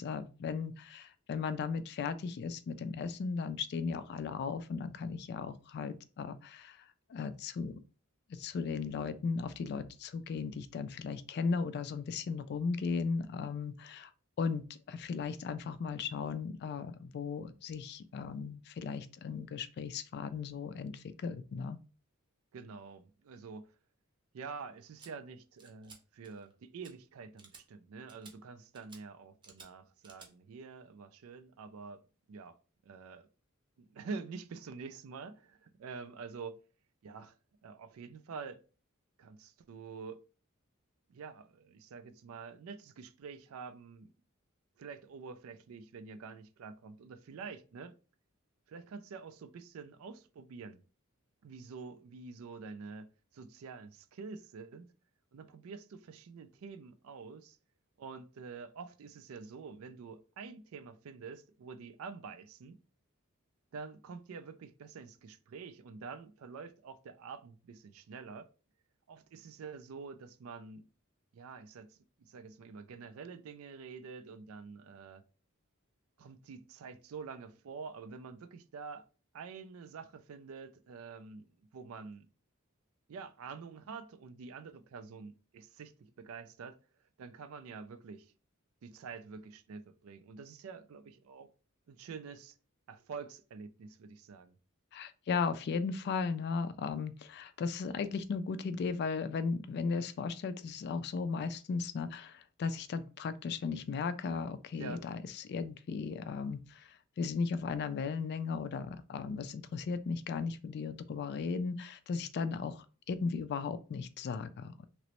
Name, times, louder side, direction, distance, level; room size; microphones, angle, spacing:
voice 1, 0.0-7.7 8.3-14.1 14.4-21.8 94.9-114.8, left 5 dB, 50° left, 0.3 m, -36 dB
voice 2, 22.5-23.7 24.3-32.0 32.3-32.6 32.8-33.3 33.8-36.6 37.0-37.4 37.6-38.6 39.2-40.2 41.1-44.1 44.8-47.9 48.7-50.8 51.4-54.9 55.3-57.6 58.0-62.8 63.7-68.5 69.1-70.9 71.3-75.2 76.2-79.0 79.3-82.3 83.1-86.8 87.2-88.3 88.8-91.5 91.9-92.6 92.9-94.5 104.8-105.0, right 5 dB, 80° right, 0.4 m, -47 dB
sound 1, 25.0-25.1 25.6-26.0 26.2-26.5 26.8-26.9 27.4-27.6 28.1-28.3 28.7-29.0 29.4-29.7 30.0-30.3, right 4 dB, 25° right, 0.7 m, -55 dB
3.0 x 3.0 x 2.9 m
head